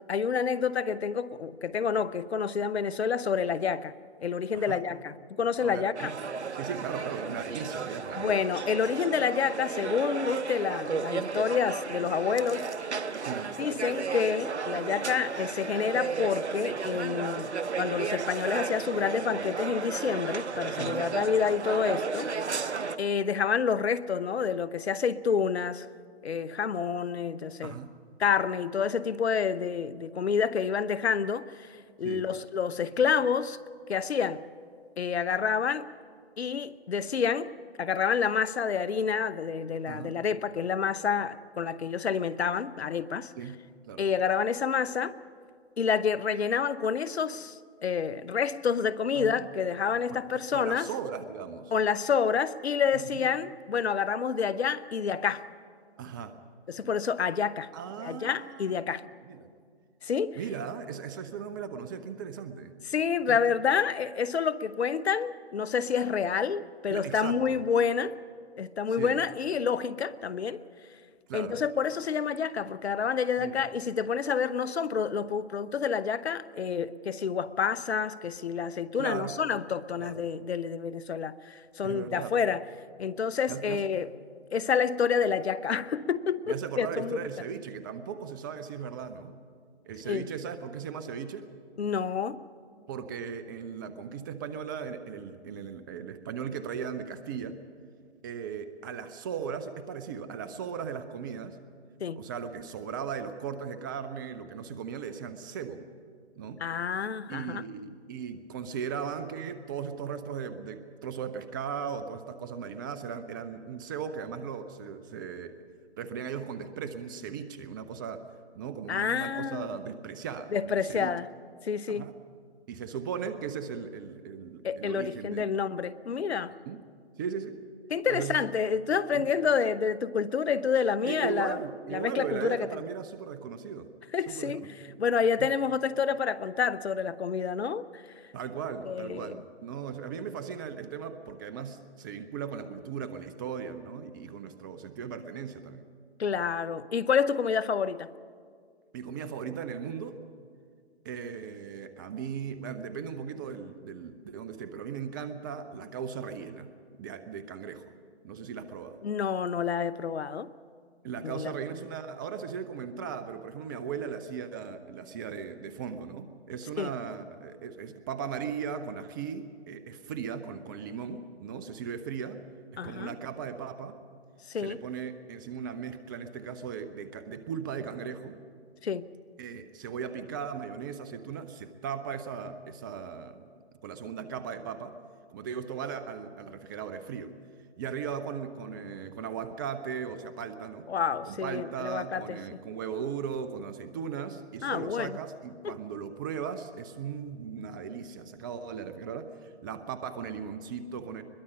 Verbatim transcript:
Hay una anécdota que tengo, que tengo no, que es conocida en Venezuela sobre la yaca, el origen de la Ajá. yaca. ¿Tú conoces A la ver, yaca? sí, sí, claro, claro, una delicia la yaca. Bueno, el origen de la yaca, según viste, la- las historias de los abuelos, dicen que la yaca eh, se genera porque en- cuando los españoles hacían sus grandes banquetes en diciembre para celebrar Navidad y todo esto, eh, dejaban los restos, ¿no? De lo que sea aceitunas, eh, jamón, eh, ya sé, Ajá, carne y todo ese tipo de, de- de comidas que iban dejando sí, los, los esclavos que hacían. Eh, agarraban y decían, agarraban la masa de harina de, de la, de ajá, la arepa, que es la masa con la que ellos se alimentaban, arepas, sí, claro. eh, agarraban esa masa y la lle- rellenaban con esos eh, restos de Ah, comida que dejaban estas con, con las personas sobras, digamos. con las sobras y le decían, bueno, agarramos de allá y de acá. Ajá. Entonces por eso ayaca, de allá y de Ah, acá. imagínate. ¿Sí? Mira, esa, esa historia no me la conocía, qué interesante. Sí, la Qué- verdad, e- eso es lo que cuentan. No sé si es real, pero está muy Exacto, buena, está muy buena sí, y lógica también. Entonces, claro. por eso se llama yaca, porque agarraban de allá y de acá. Mira, Y si te pones a ver, no son pro- los pro- productos de la yaca, eh, que si uvas pasas, que si la aceituna, no son claro, autóctonas claro, de, de- de Venezuela, es son de verdad. afuera. Me, Entonces, hace- me hace eh, esa es la historia de la yaca, me hace que acordar la son muy historia del ricas. ceviche, que tampoco se sabe si es verdad, ¿no? El ceviche, Sí, ¿sabes por qué se llama ceviche? no, Porque en la conquista española, en el, en el- el español que traían de Castilla, eh, a las sobras, es parecido, a las sobras de las comidas, o sí. sea, lo que sobraba de los cortes de carne, lo que no se comía, le decían cebo, ¿no? Ah, ajá. Y, y consideraban que todos estos restos de, de trozos de pescado, todas estas cosas marinadas, eran, eran un cebo que además lo, se, se referían a ellos con desprecio, un ceviche, una cosa, ¿no? Como una, una cosa Ah, despreciada, el ceviche. despreciada. Sí, Ajá. sí. Y se supone que ese es el, el- el- E- el El origen origen del del... nombre. Mira, ¿Mm? Sí, sí, sí. qué Entonces, interesante. Estoy aprendiendo de, de tu cultura y tú de la eh, mía, igual, la, la igual, lo mezcla de la cultura que yaca para mí tenemos. era súper desconocido, súper Sí. desconocido. Bueno, ya tenemos otra historia para contar sobre la comida, ¿no? Tal cual, tal Eh, cual. No, o sea, a mí me fascina el, el tema porque además se vincula con la cultura, con la historia, ¿no? Y con nuestro sentido de pertenencia también. claro. ¿Y cuál es tu comida favorita? Mi comida favorita en el mundo, eh, a mí, bueno, depende un poquito del- del- de dónde esté, pero a mí me encanta la causa rellena de, de cangrejo. No sé si la has probado. No, no la he probado. La No causa la he rellena es una, probado. ahora se sirve como entrada, pero por ejemplo mi abuela la hacía, la hacía de, de fondo, ¿no? Es Sí, una, es, es papa amarilla con ají, eh, es fría, con, con limón, ¿no? Se sirve fría, es como una ajá, capa de papa, se le sí, pone encima una mezcla, en este caso, de, de ca- de pulpa de cangrejo, sí. eh, cebolla picada, mayonesa, aceituna, se tapa esa, esa, con la segunda capa de papa. Como te digo, esto va al, al- al refrigerador, es frío. Y arriba va con, con, eh, con aguacate, o sea, palta, ¿no? Wow, Con sí, el palta, con, aguacate, eh, sí. con huevo duro, con aceitunas, y eso Ah, lo bueno. sacas y cuando lo pruebas es un- una delicia. Sacado del refrigerador, la papa con el limoncito, con el,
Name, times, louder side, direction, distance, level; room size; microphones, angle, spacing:
voice 1, 0.0-3.9 4.2-6.1 8.2-12.7 13.6-17.5 17.8-22.3 23.0-25.9 26.2-27.8 28.2-33.6 33.9-34.4 35.0-35.9 36.4-37.5 37.8-43.3 44.0-45.1 45.8-50.9 51.7-55.4 56.7-57.7 58.0-59.0 60.0-60.4 62.9-68.2 68.6-70.6 71.3-82.6 83.0-84.1 84.5-87.2 90.1-90.3 91.8-92.4 102.0-102.2 106.6-107.6 118.9-119.7 120.5-121.3 121.6-122.1 124.6-126.5 127.9-131.6 131.9-132.7 134.1-134.6 135.0-138.0 138.9-139.4 146.2-148.1 159.0-160.5 161.2-161.5 166.8-166.9 172.8-173.1 174.5-174.8 178.8-179.1 190.9-192.4 194.6-195.2 195.6-195.8, left 6 dB, 70° left, 0.8 m, -28 dB
voice 2, 5.6-6.2 6.5-8.3 13.2-13.5 20.8-21.1 27.6-27.9 32.0-32.3 39.9-40.2 43.4-43.6 43.9-44.0 49.1-49.5 50.1-50.2 50.5-51.7 52.9-53.3 56.0-56.4 57.7-58.7 59.2-59.5 60.4-62.7 63.3-63.4 66.9-67.6 68.9-69.2 71.3-71.6 73.4-73.6 79.0-79.4 80.0-80.2 81.8-82.3 83.5-83.8 86.5-89.3 89.9-91.5 92.9-97.6 98.2-101.6 102.2-105.8 106.4-106.6 107.3-115.5 116.0-118.3 118.5-121.2 121.9-122.1 122.7-125.5 126.7-126.8 127.2-127.6 128.1-128.4 129.1-129.3 131.0-133.9 134.3-134.6 134.8-135.0 135.4-135.5 138.3-145.9 148.9-150.2 151.0-156.7 157.0-157.9 158.2-159.0 161.0-172.4 172.7-174.0 174.6-178.4 179.4-183.5 183.8-185.0 185.3-187.3 187.8-190.9 191.3-201.2, right 7 dB, 20° right, 0.6 m, -37 dB
sound 1, 6.0-23.0, right 5 dB, 75° right, 0.9 m, -34 dB
23.0 x 21.5 x 5.5 m
figure-of-eight pair, 135°, 34 cm